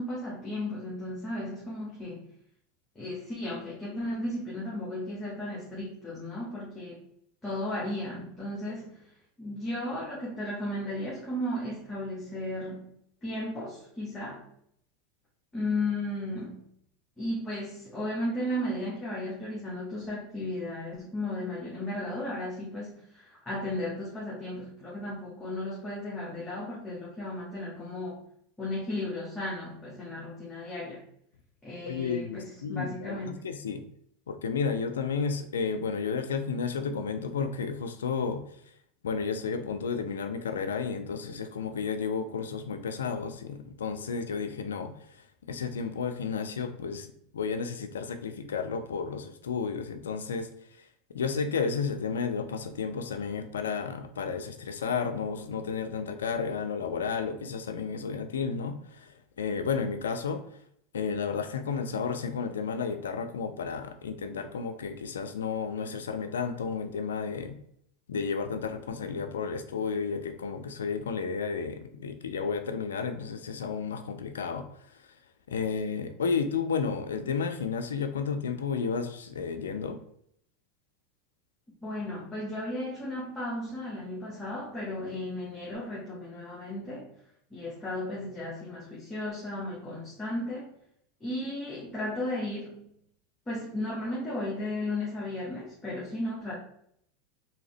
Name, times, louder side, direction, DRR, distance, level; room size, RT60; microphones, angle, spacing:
voice 1, 0.0-2.3 2.9-7.0 7.4-9.0 9.4-12.9 13.2-14.5 15.5-16.6 17.2-28.2 28.6-31.0 31.6-33.4 81.8-87.1 87.5-90.7 91.2-92.9 93.5-96.5, left 1 dB, 20° left, -7 dB, 1.4 m, -35 dB
voice 2, 31.9-33.8 34.3-38.4 39.0-44.9 45.5-47.1 47.3-50.5 51.1-60.4 60.9-67.6 68.1-74.7 75.5-80.0, left 5 dB, 85° left, 8 dB, 0.4 m, -32 dB
3.7 x 2.8 x 3.1 m, 0.69 s
hypercardioid pair, 90°, 0 cm